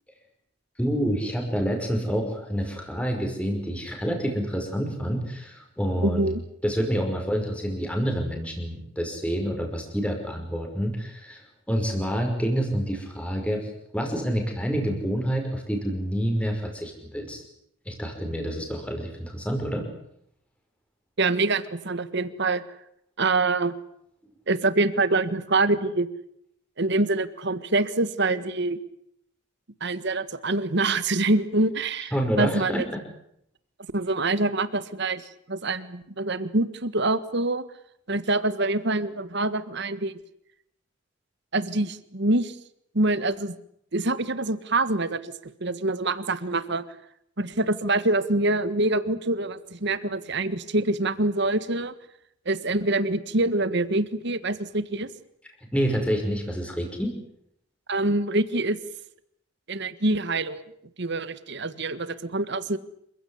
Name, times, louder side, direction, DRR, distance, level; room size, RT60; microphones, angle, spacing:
voice 1, 0.8-6.3 6.6-11.4 11.7-17.4 17.9-19.9 32.1-32.8 55.7-57.2, equal, 5° left, 2 dB, 5.4 m, -28 dB
voice 2, 6.0-6.4 21.2-22.6 23.2-23.7 24.5-26.1 26.8-28.8 29.8-32.1 32.4-32.9 33.9-37.6 38.1-40.2 41.5-42.6 42.9-43.5 43.9-46.8 47.4-51.9 52.4-55.1 57.9-58.8 59.7-60.6 61.0-62.8, right 2 dB, 55° right, 14 dB, 1.6 m, -25 dB
27.5 x 16.0 x 10.0 m, 0.73 s
head